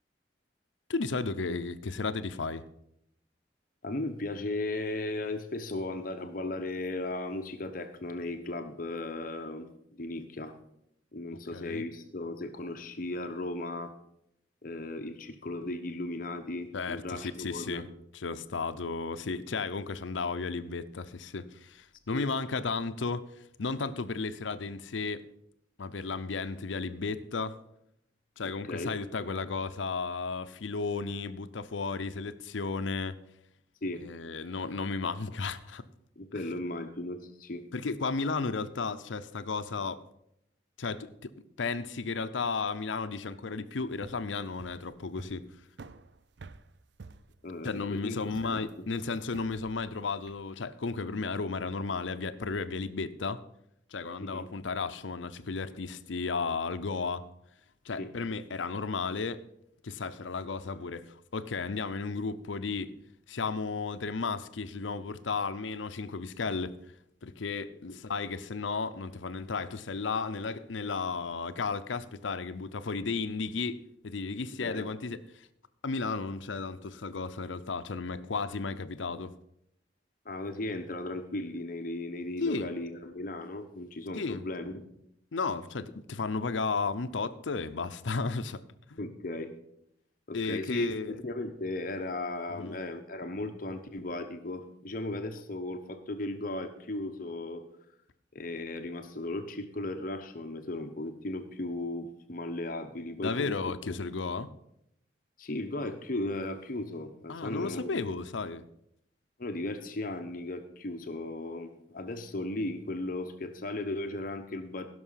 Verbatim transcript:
Tu di solito che, che serate ti fai? A me piace spesso andare a ballare la musica techno nei club eh, di nicchia. Non Ok. so se hai visto, se conosci a Roma eh, il Circolo degli Illuminati, il Certo, sì, sì, Rashomon. sì, c'era stato, sì, cioè comunque ci andavo via Libetta, sì, sì. Non mi Sì. manca tanto, non tanto per le serate in sé, ma per l'ambiente via Libetta. Cioè Ok. comunque sai tutta quella cosa, filoni, butta fuori, selezione, Sì, eh, no- non mi manca. quello immagino, sì, sì. Perché qua a Milano in realtà c'è sta cosa, cioè tu- ti- pensi che in realtà a Milano dice ancora di più, in realtà a Milano non è troppo così. Cioè non Eh, mi in sono che mai, senso? nel senso che non mi sono mai trovato, cioè comunque per me a Roma era normale, a via- proprio a Via Libetta, cioè quando andavo Mhm. appunto a Rashomon, c'è quegli artisti a- al Goa, cioè per Sì, me era normale, che sai c'era la cosa pure, ok andiamo in un gruppo di, siamo tre maschi, ci dobbiamo portare almeno cinque pischelle, perché sai che se no non ti fanno entrare, tu stai là nella, nella calca, aspettare che butta fuori dei indichi e ti dici chi siete, ok. quanti siete. A Milano non c'è tanto sta cosa in realtà, cioè non mi è quasi mai capitato. Ah, così entra tranquilli nei, nei- nei locali Sì, a Milano, non ci sono sì, problemi. no, cioè ti ti fanno pagare un tot e basta. Cioè, Ok, e ok, sì, che... effettivamente era, Mhm. eh, era molto antipatico. Diciamo che adesso col fatto che il Go è chiuso e è rimasto solo il circolo e il Rushon sono un pochettino più malleabili. Poi Davvero ho soprattutto chiuso il Goa? sì, il Go è chiu- è chiuso, Ah, non lo sono, sapevo, sai. sono diversi anni che è chiuso. Adesso lì, in quello spiazzale dove c'era anche il bar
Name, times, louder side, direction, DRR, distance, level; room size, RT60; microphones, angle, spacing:
voice 1, 0.9-2.6 11.3-11.8 16.7-17.9 18.1-23.2 23.6-25.3 25.8-27.6 28.4-33.2 34.0-35.8 36.4-36.5 37.7-40.0 40.8-41.3 41.6-45.5 47.6-53.4 53.9-57.3 57.8-59.4 59.8-63.0 63.3-66.8 67.2-75.5 75.8-79.3 82.4-82.7 84.1-84.4 85.3-88.6 88.9-89.0 90.3-91.2 92.5-92.8 103.2-104.5 107.3-108.6, left 4 dB, 85° left, 12 dB, 0.7 m, -34 dB
voice 2, 3.8-9.7 9.9-10.5 11.1-13.9 14.6-17.9 22.1-22.3 28.7-28.9 33.8-34.0 36.2-37.6 47.4-48.6 54.2-54.5 58.0-58.1 74.5-74.9 80.2-84.8 89.0-89.5 90.3-97.6 98.3-103.6 103.8-104.0 105.4-108.1 109.4-114.8, left 2 dB, 45° left, 6 dB, 0.9 m, -36 dB
sound 1, 43.9-50.4, right 4 dB, 65° right, 0.5 m, -51 dB
16.0 x 6.2 x 5.7 m, 0.77 s
head